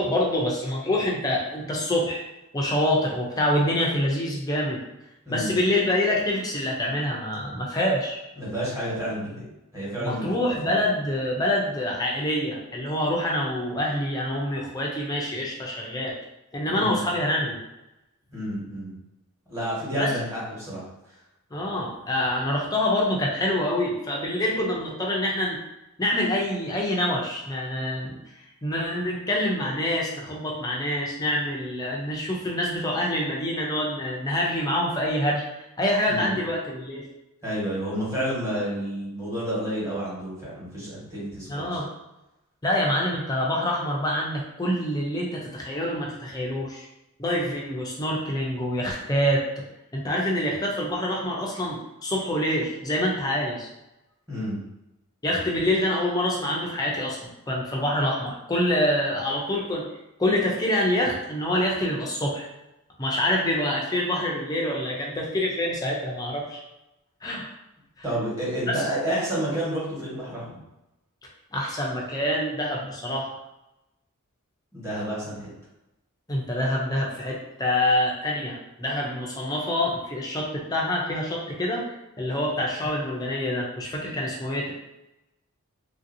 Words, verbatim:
برضه، بس ما تروح انت انت الصبح وشواطئ وبتاع والدنيا في اللذيذ جامد، بس مم. بالليل بقى ايه الاكتيفيتيز اللي هتعملها؟ ما ما فيهاش. ما فيهاش حاجه فعلا بالليل، هي فعلا مطروح ال... بلد بلد عائليه، اللي هو اروح انا واهلي، انا وامي واخواتي ماشي قشطه شغال، انما انا مم. واصحابي هنعمل مم. مم. لا، في دي عندك بس. حق بصراحه. اه آه، انا رحتها برضو كانت حلوه قوي، فبالليل كنا بنضطر ان احنا نعمل اي اي نوش، ن- ن- ن- نتكلم مع ناس، نخبط مع ناس، نعمل نشوف الناس بتوع اهل المدينه، نقعد ن- نهري معاهم في اي هري، اي حاجه بتعدي مم. الوقت بالليل. ايوه ايوه، هم فعلا ما الموضوع ده قليل قوي عندهم فعلا، مفيش اكتيفيتيز خالص. اه لا يا معلم، انت بحر احمر بقى عندك كل اللي انت تتخيله ما تتخيلوش، دايفنج وسنوركلينج ويختات. انت عارف ان اليختات في البحر الاحمر اصلا صبح وليل زي ما انت عايز. امم. يخت بالليل ده انا اول مره اسمع عنه في حياتي اصلا، كان في البحر الاحمر كل على طول كنت كل تفكيري عن اليخت ان هو اليخت بيبقى الصبح، مش عارف بيبقى في البحر بالليل، ولا كان تفكيري فين ساعتها ما اعرفش. طب إ- انت بس احسن مكان رحته فين بحر احمر؟ احسن مكان دهب بصراحه. دهب احسن حته. انت دهب دهب في حته تانية، دهب مصنفه في الشط بتاعها، فيها شط كده اللي هو بتاع الشعاب المرجانيه ده، مش فاكر كان اسمه ايه.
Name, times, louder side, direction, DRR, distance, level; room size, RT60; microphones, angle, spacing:
voice 1, 0.0-2.2 2.5-4.8 5.3-8.2 10.0-16.2 16.5-17.6 20.0-20.1 21.5-25.6 26.0-28.2 28.6-35.4 35.8-37.0 41.5-41.9 42.6-46.9 47.2-49.6 49.9-53.7 55.2-57.2 57.5-59.9 60.2-62.5 63.0-66.6 67.2-67.5 68.7-68.8 71.5-73.4 76.3-84.7, left 1 dB, 15° left, -2 dB, 0.5 m, -26 dB
voice 2, 8.4-9.4 9.7-10.7 16.7-17.0 18.3-18.9 19.5-20.8 36.1-36.4 37.4-41.8 54.3-54.6 68.0-70.6 74.7-75.5, equal, 15° right, -8 dB, 1.4 m, -30 dB
3.3 x 2.7 x 2.6 m, 0.93 s
head